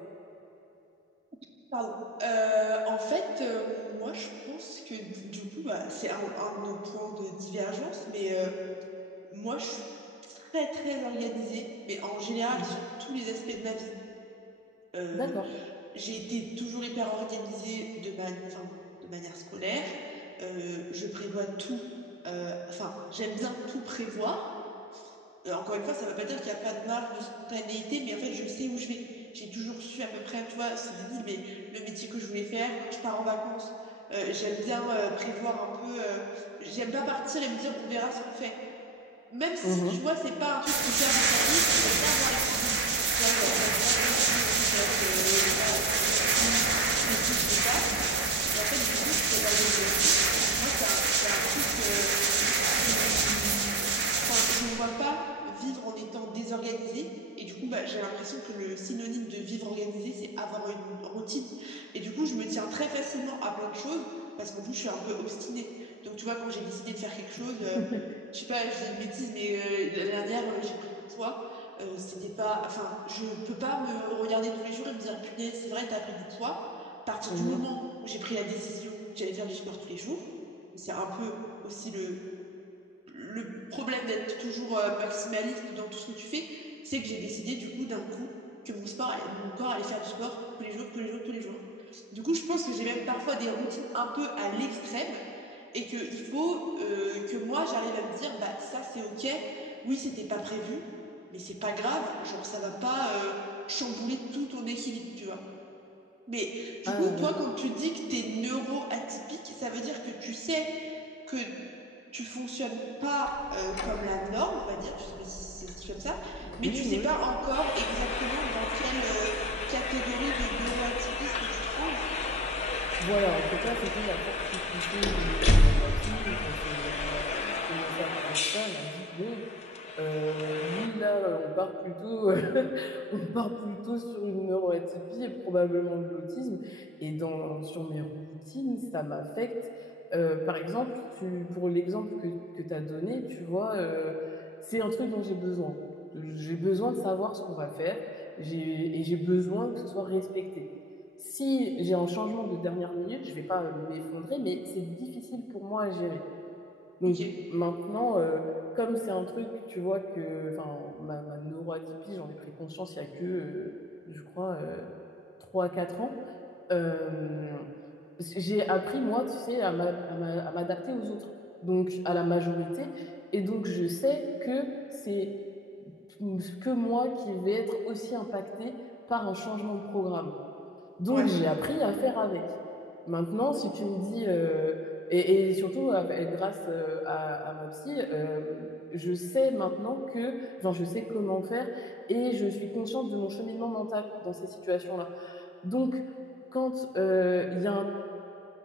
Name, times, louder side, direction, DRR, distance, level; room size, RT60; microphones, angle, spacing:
voice 1, 1.7-8.5 9.3-9.8 10.3-13.9 14.9-15.6 15.9-21.8 22.2-24.5 24.9-25.0 25.4-33.7 34.1-38.5 39.3-42.8 43.1-47.8 48.5-50.1 50.6-52.4 52.7-53.9 54.3-57.1 57.4-64.1 64.4-67.8 68.3-76.5 76.8-80.2 80.7-81.3 81.6-82.2 83.1-88.3 88.6-91.6 91.9-100.8 101.3-103.3 103.7-105.4 106.3-111.0 111.3-111.5 112.1-122.1 157.1-157.3 181.1-181.3, right 1 dB, 35° right, 1 dB, 2.7 m, -34 dB
voice 2, 12.5-12.8 15.1-15.4 39.6-40.0 67.7-68.0 77.3-77.6 106.9-107.4 116.6-117.1 123.0-124.2 124.5-129.4 130.0-139.5 140.1-140.9 141.2-144.1 144.7-145.8 146.1-148.0 148.4-150.6 151.3-156.2 157.0-157.2 157.5-158.4 158.7-163.7 164.1-164.9 165.5-166.1 166.7-167.7 168.2-171.2 171.6-174.7 175.0-175.3 176.2-178.7 179.1-180.3 181.0-182.4 183.1-184.7 185.1-196.0 196.5-197.8, left 1 dB, 20° left, 4 dB, 1.5 m, -31 dB
sound 1, 40.7-54.6, right 4 dB, 70° right, 2.1 m, -26 dB
sound 2, 113.3-127.2, left 1 dB, 65° left, 2.2 m, -33 dB
sound 3, 117.5-130.9, left 4 dB, 40° left, 1.2 m, -34 dB
29.0 x 12.5 x 8.7 m, 3.0 s
head